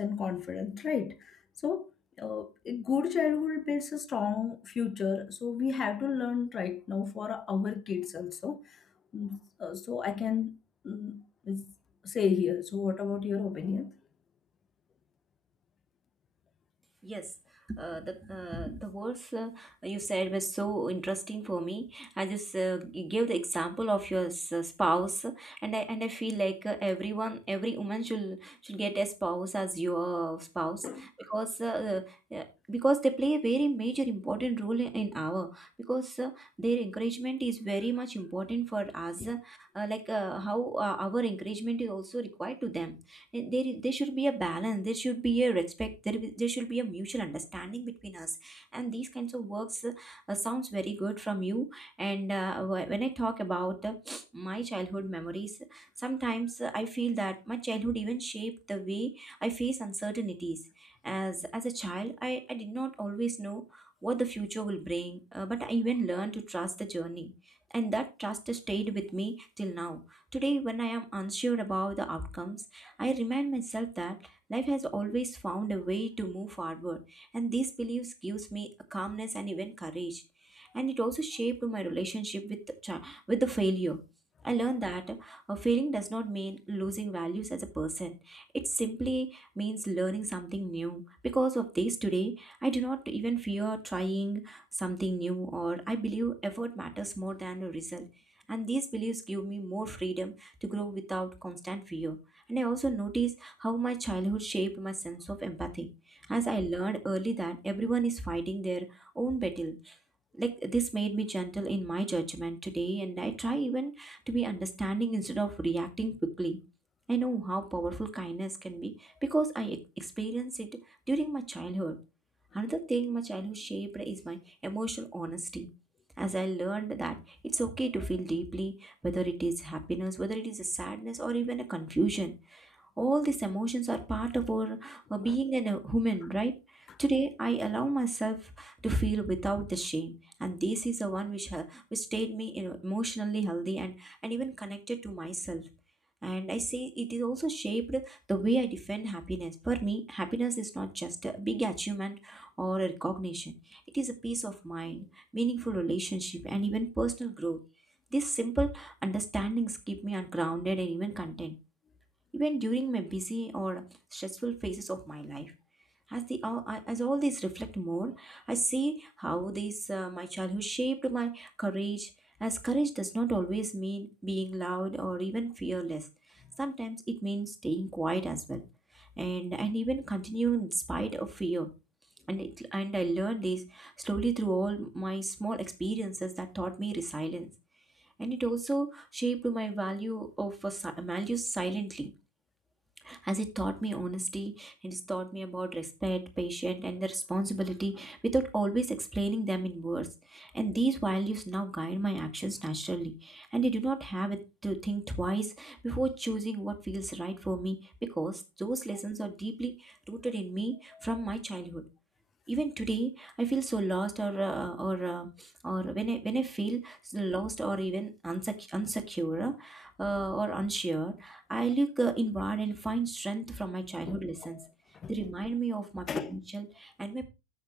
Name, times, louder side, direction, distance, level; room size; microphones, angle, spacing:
voice 1, 0.0-1.4 1.6-1.9 2.2-8.8 9.1-10.5 10.8-11.6 12.0-14.0 30.8-31.0 224.0-224.2 225.0-225.1 226.1-226.3, left 6 dB, 20° left, 0.9 m, -32 dB
voice 2, 17.7-80.2 80.5-82.6 82.8-84.0 84.4-98.1 98.5-102.2 102.5-110.0 110.4-116.6 117.1-122.0 122.5-125.7 126.2-140.1 140.4-145.7 146.2-157.6 158.1-161.6 162.3-163.8 164.1-165.5 166.1-172.1 172.4-178.6 178.9-181.7 182.3-187.5 188.2-192.1 193.0-211.8 212.5-224.6 225.1-227.2, right 2 dB, 10° right, 2.1 m, -33 dB
14.0 x 6.5 x 3.1 m
figure-of-eight pair, 90°, 0 cm